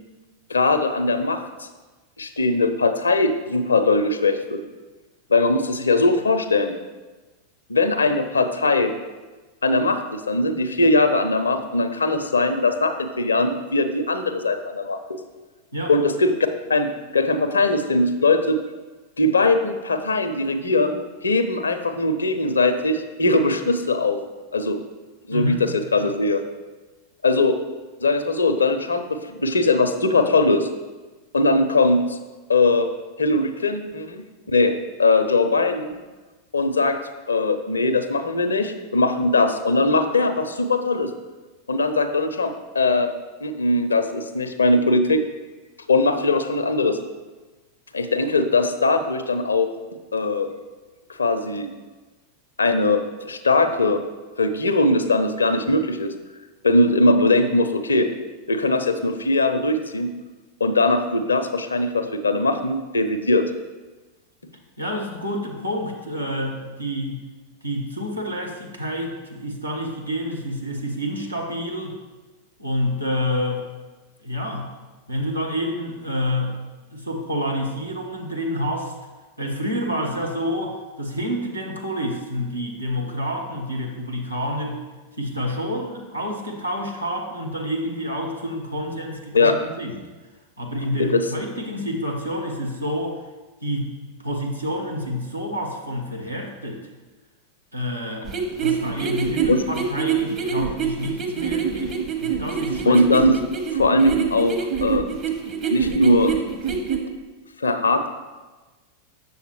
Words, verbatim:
gerade an der Macht stehende Partei super doll geschwächt wird. Weil man muss es sich ja so vorstellen, wenn eine Partei an der Macht ist, dann sind die vier Jahre an der Macht und dann kann es sein, dass nach den vier Jahren wieder die andere Seite an der Macht ist. Ja. Und es gibt gar kein, gar kein Parteiensystem. Das bedeutet, die beiden Parteien, die regieren, heben einfach nur gegenseitig ihre Beschlüsse auf. Also, so mhm. wie ich das jetzt gerade sehe. Also, sagen wir es mal so, Donald Trump beschließt etwas super Tolles und dann kommt äh, Hillary Clinton, nee, äh, Joe Biden und sagt, äh, nee, das machen wir nicht, wir machen das. Und dann macht der was super Tolles. Und dann sagt Donald Trump, äh, m -m, das ist nicht meine Politik und macht wieder was ganz anderes. Ich denke, dass dadurch dann auch äh, quasi eine starke Regierung des Landes gar nicht möglich ist. Wenn du immer bedenken musst, okay, wir können das jetzt nur vier Jahre durchziehen und danach wird das wahrscheinlich, was wir gerade machen, revidiert. Ja, das ist ein guter Punkt. Die, die Zuverlässigkeit ist da nicht gegeben, es ist, es ist instabil und äh, ja, wenn du dann eben äh, so Polarisierungen drin hast, weil früher war es ja so, dass hinter den Kulissen die Demokraten und die Republikaner sich da schon ausgetauscht haben und dann irgendwie auch zu einem Konsens gekommen ja. sind. Aber in der das heutigen Situation ist es so, die Positionen sind sowas von verhärtet. Und dann vor allem auch äh, nicht nur verhart,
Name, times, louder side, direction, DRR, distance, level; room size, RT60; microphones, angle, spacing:
voice 1, 0.5-1.7 2.2-4.6 5.3-6.7 7.7-8.9 9.6-15.2 15.9-16.3 16.7-18.6 19.2-24.2 24.5-24.8 25.3-26.4 27.2-27.6 28.0-30.7 31.3-32.2 32.5-32.9 33.2-34.7 35.0-35.9 36.5-37.0 37.3-41.1 41.7-43.1 43.4-45.2 45.9-47.0 47.9-49.7 50.1-50.5 51.2-51.7 52.6-54.0 54.4-56.1 56.6-58.1 58.5-60.1 60.6-63.4 89.3-89.5 91.0-91.3 99.5-99.6 102.9-103.4 103.7-105.0 105.7-106.4 107.6-108.1, left 2 dB, 75° left, 9 dB, 0.5 m, -20 dB
voice 2, 25.3-25.6 64.8-67.2 67.6-72.0 72.6-73.6 74.2-74.7 75.1-76.6 76.9-78.9 79.4-84.8 85.2-90.1 90.6-93.2 93.6-96.8 97.7-103.0, equal, 85° right, 0 dB, 1.0 m, -28 dB
sound 1, 98.2-107.0, right 7 dB, 30° right, 0.9 m, -25 dB
7.1 x 6.7 x 3.1 m, 1.2 s
figure-of-eight pair, 90°, 0 cm